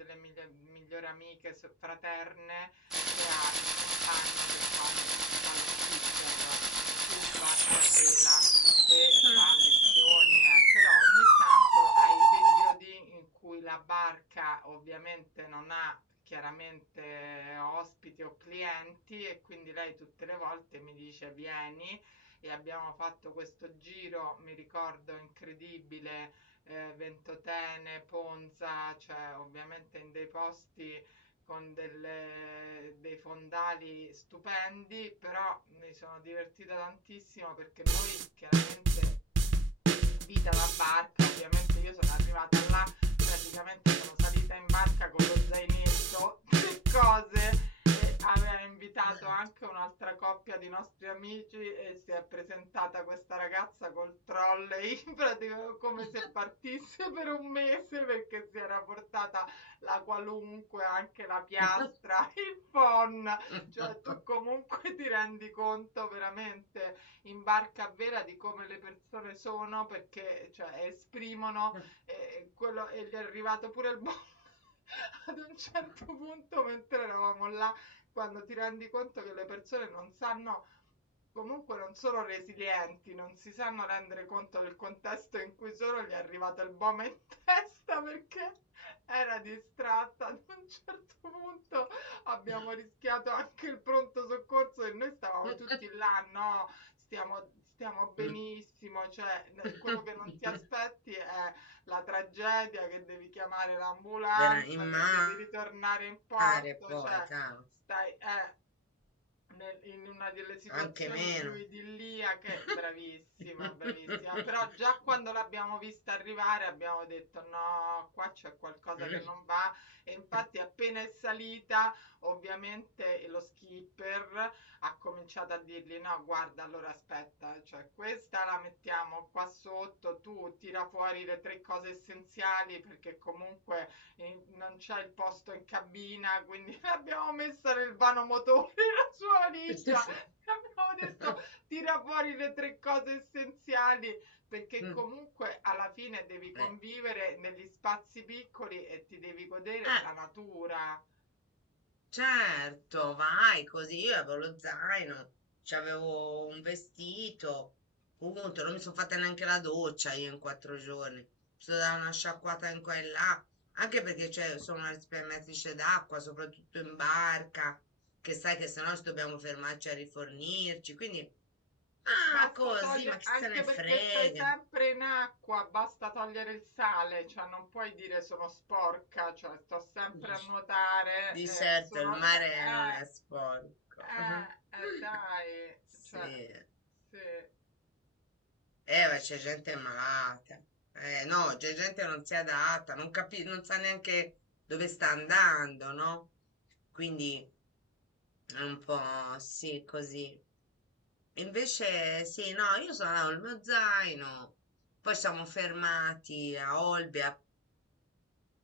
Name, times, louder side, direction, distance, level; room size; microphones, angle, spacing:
voice 1, 0.0-5.1 5.4-6.6 7.0-8.4 8.9-16.0 16.3-26.3 26.7-31.1 31.5-39.1 40.2-74.3 74.9-80.6 81.4-87.2 87.5-97.5 97.8-107.3 107.9-108.5 109.5-113.2 113.4-151.0 172.3-183.0 184.0-185.7 186.1-186.4 187.1-187.5, left 1 dB, 40° left, 2.0 m, -36 dB
sound 1, 2.9-12.7, right 2 dB, 5° right, 0.9 m, -24 dB
sound 2, 37.9-38.2 38.5-40.9 41.2-43.6 43.9-46.2 46.5-48.5, right 2 dB, 75° right, 0.5 m, -27 dB
voice 2, 63.5-64.2 71.7-71.8 92.5-92.6 95.4-95.8 98.2-98.3 99.6-100.6 104.4-105.4 106.4-107.6 110.7-111.6 112.5-112.8 113.4-114.5 119.0-119.3 139.9-140.0 141.0-141.3 144.8-145.0 146.5-146.7 149.8-150.0 152.1-155.2 155.7-157.7 158.2-161.2 161.6-163.4 163.7-167.8 168.2-171.3 172.1-174.5 180.1-180.5 181.3-183.0 183.3-183.7 184.0-184.4 184.8-185.0 186.1-186.6 188.9-190.6 190.9-194.3 194.7-196.3 196.9-197.4 198.5-200.4 201.4-204.5 205.0-207.4, left 2 dB, 65° left, 1.1 m, -34 dB
4.7 x 2.5 x 3.0 m
head